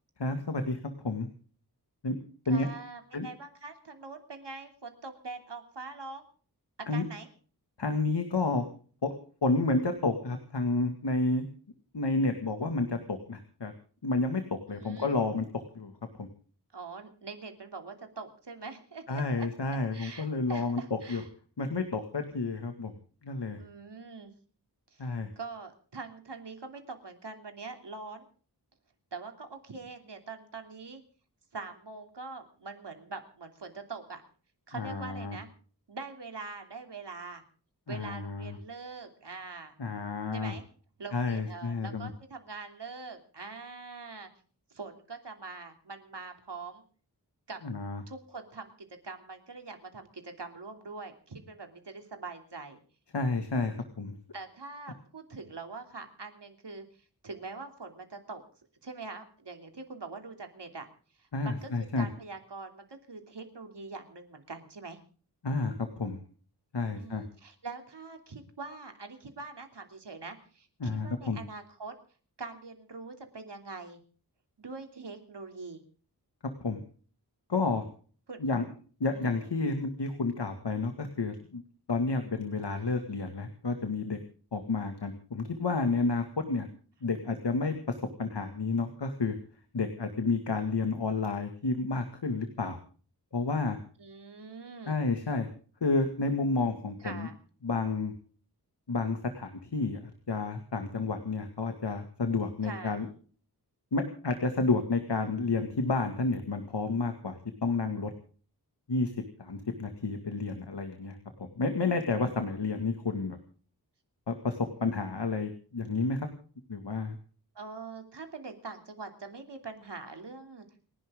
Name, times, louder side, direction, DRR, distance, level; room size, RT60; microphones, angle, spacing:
voice 1, 0.2-1.3 2.0-2.2 2.5-2.7 3.1-3.3 6.9-7.0 7.8-8.7 9.0-9.1 9.4-11.5 11.9-13.7 14.0-15.9 16.2-16.3 19.1-21.2 21.6-22.9 23.2-23.6 25.0-25.3 34.7-35.4 37.9-38.6 39.8-40.5 41.1-42.1 47.6-48.0 53.1-54.1 61.3-62.1 65.4-66.2 66.7-67.2 70.8-71.4 76.6-76.8 77.5-77.8 78.4-78.6 79.0-81.6 81.9-84.2 84.5-86.7 87.0-89.4 89.7-92.8 93.3-93.8 94.9-95.5 95.8-97.3 97.6-98.1 98.9-103.1 103.9-108.1 108.9-109.1 109.4-113.4 114.3-116.3 116.7-117.2, left 3 dB, 85° left, 6 dB, 2.2 m, -30 dB
voice 2, 2.5-6.2 6.9-7.3 14.7-15.2 16.7-19.5 19.9-21.3 23.6-24.3 24.9-28.3 29.1-31.0 31.5-34.2 34.7-35.5 35.9-37.4 37.9-39.8 40.3-40.7 41.0-44.3 44.7-46.8 47.5-47.6 48.1-52.8 54.3-56.9 57.2-58.4 58.8-60.9 61.2-65.0 66.9-71.9 72.4-74.0 74.6-75.8 78.3-78.4 79.1-79.5 82.7-83.0 94.0-95.0 97.0-97.4 102.6-103.1 117.5-120.7, right 4 dB, 90° right, 5 dB, 3.1 m, -43 dB
29.5 x 11.5 x 3.8 m, 0.43 s
wide cardioid pair, 65°, 40 cm